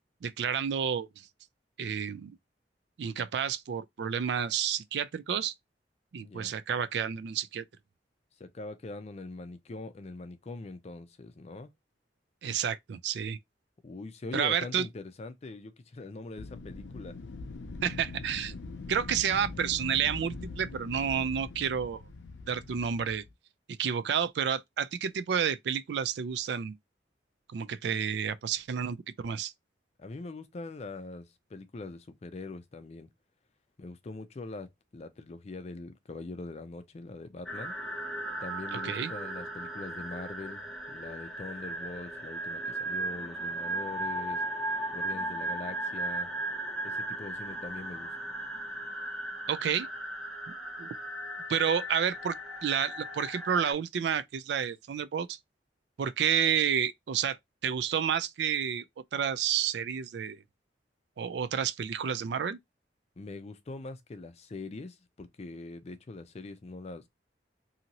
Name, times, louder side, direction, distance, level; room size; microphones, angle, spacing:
voice 1, 0.2-1.3 1.8-2.4 3.0-5.5 6.1-7.6 12.4-13.4 14.3-14.9 17.8-18.5 18.9-22.0 22.5-23.2 23.8-26.7 27.5-29.0 29.2-29.5 38.7-39.1 49.5-49.9 50.8-50.9 51.5-52.4 52.6-55.4 56.0-57.4 57.6-58.8 59.1-60.4 61.2-62.6, right 8 dB, 70° right, 0.4 m, -30 dB
voice 2, 6.2-6.5 8.4-11.7 13.8-17.2 30.0-33.1 33.8-37.7 38.4-44.4 44.9-46.3 46.8-48.1 63.2-67.1, left 3 dB, 35° left, 0.4 m, -43 dB
Wind, 16.4-23.3, left 3 dB, 90° left, 0.5 m, -42 dB
sound 1, 37.4-53.7, right 1 dB, ahead, 0.7 m, -36 dB
2.7 x 2.6 x 2.9 m
head